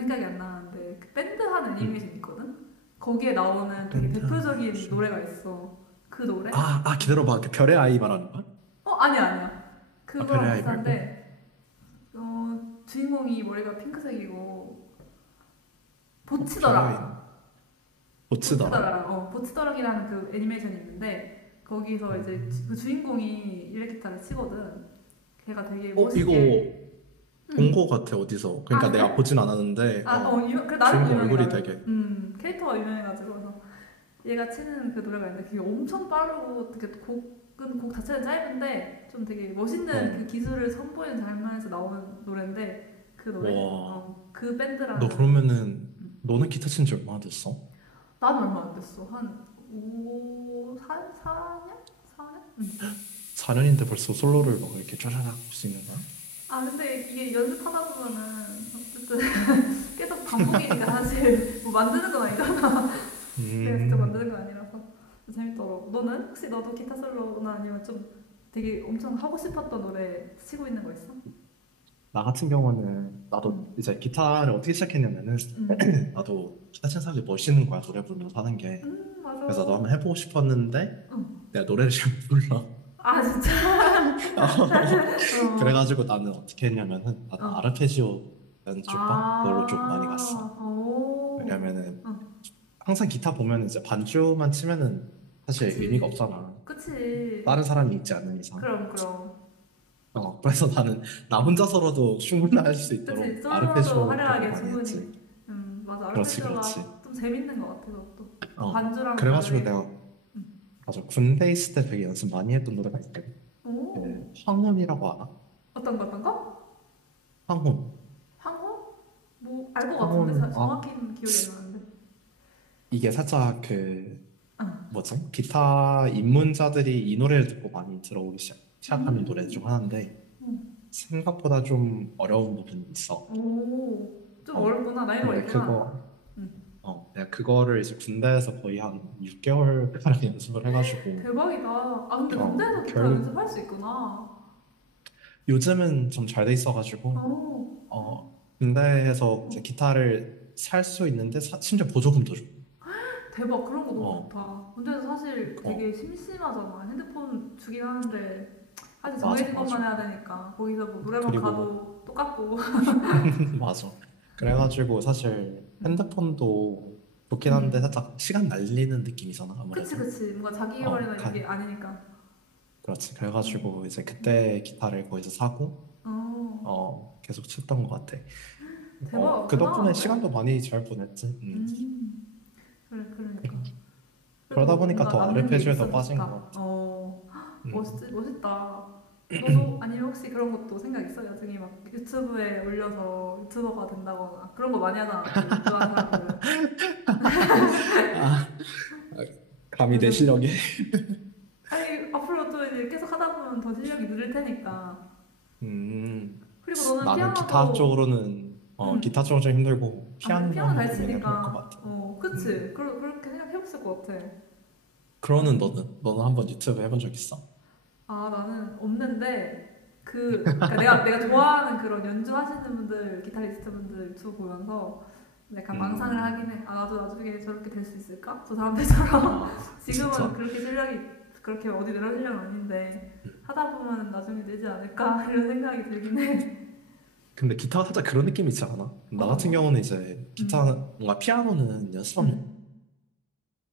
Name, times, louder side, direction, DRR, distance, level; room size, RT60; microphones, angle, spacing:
voice 1, 0.0-2.5 3.0-5.7 6.1-6.6 7.0-7.2 8.9-9.5 10.1-11.1 12.1-14.8 16.2-16.9 18.4-21.2 21.7-24.8 25.5-26.5 27.5-27.7 28.7-29.1 30.0-31.6 31.9-33.9 34.2-37.2 37.6-42.8 43.2-43.6 43.9-45.3 46.0-46.1 48.2-51.8 52.2-52.7 54.3-54.5 56.5-63.4 63.6-64.8 65.3-68.1 68.5-71.2 73.4-73.6 75.5-75.9 78.8-79.8 81.1-81.3 83.0-85.7 87.4-87.6 88.9-91.6 92.0-92.2 95.6-96.2 96.7-97.6 98.6-99.3 101.4-101.5 103.2-105.0 105.5-106.7 107.0-108.3 108.6-109.7 110.3-110.4 113.6-114.2 115.7-116.4 118.4-118.8 119.4-121.8 124.6-124.8 128.9-129.6 130.4-130.6 133.3-134.1 134.5-135.7 136.4-136.5 140.7-144.3 147.1-147.6 148.0-148.1 149.5-149.6 152.8-158.5 159.0-163.3 164.4-164.7 165.9-166.0 167.4-167.8 169.7-172.0 173.4-173.7 174.2-174.3 176.0-176.7 178.6-180.1 181.5-182.2 182.6-183.6 184.5-186.3 186.5-188.8 189.4-196.4 197.2-198.3 198.9-199.0 199.9-200.2 201.7-205.0 206.6-207.9 208.8-209.0 210.2-211.6 211.8-214.3 215.4-215.7 218.1-219.6 220.0-225.2 225.5-231.0 231.4-233.0 233.4-236.4 239.2-239.5 240.4-240.6 242.2-242.4, left 2 dB, 75° left, 4 dB, 1.2 m, -29 dB
voice 2, 3.9-4.6 6.5-8.4 10.3-11.0 16.8-17.0 18.3-18.8 22.1-22.7 26.0-26.7 27.6-30.4 30.9-31.8 39.9-40.3 43.4-44.1 44.9-45.9 46.2-47.6 52.8-53.0 53.4-56.0 60.4-61.0 63.4-64.1 72.1-76.5 76.8-78.8 79.5-80.9 81.5-82.6 83.8-88.2 88.7-90.4 91.4-92.0 92.9-95.0 95.5-96.6 97.1-98.7 100.1-105.1 106.1-106.9 108.6-108.8 109.2-109.9 110.9-113.2 113.9-114.2 114.5-115.3 117.5-117.9 120.0-120.7 121.3-121.5 122.9-124.2 124.9-128.5 128.8-130.1 130.9-133.2 134.5-134.7 135.2-136.0 136.8-141.3 142.3-142.6 142.9-143.3 145.5-147.2 147.9-148.2 148.6-150.2 150.6-152.4 154.0-154.3 155.6-155.8 159.2-159.7 161.0-161.7 163.1-163.9 164.4-167.0 167.3-169.8 170.8-171.4 172.9-175.7 176.6-178.5 179.0-181.6 183.4-183.7 184.5-186.4 187.6-188.0 189.3-189.7 195.3-197.5 198.1-199.3 199.7-201.2 201.7-201.8 205.6-206.4 206.8-211.6 212.3-212.5 215.2-217.4 220.5-220.9 221.3-221.4 225.7-226.4 229.3-229.4 229.9-230.3 233.2-233.4 237.4-242.4, right 5 dB, 70° right, 15 dB, 0.5 m, -25 dB
sound 1, 52.6-63.5, left 6 dB, 55° left, 4.9 m, -42 dB
23.5 x 8.1 x 2.9 m, 1.0 s
head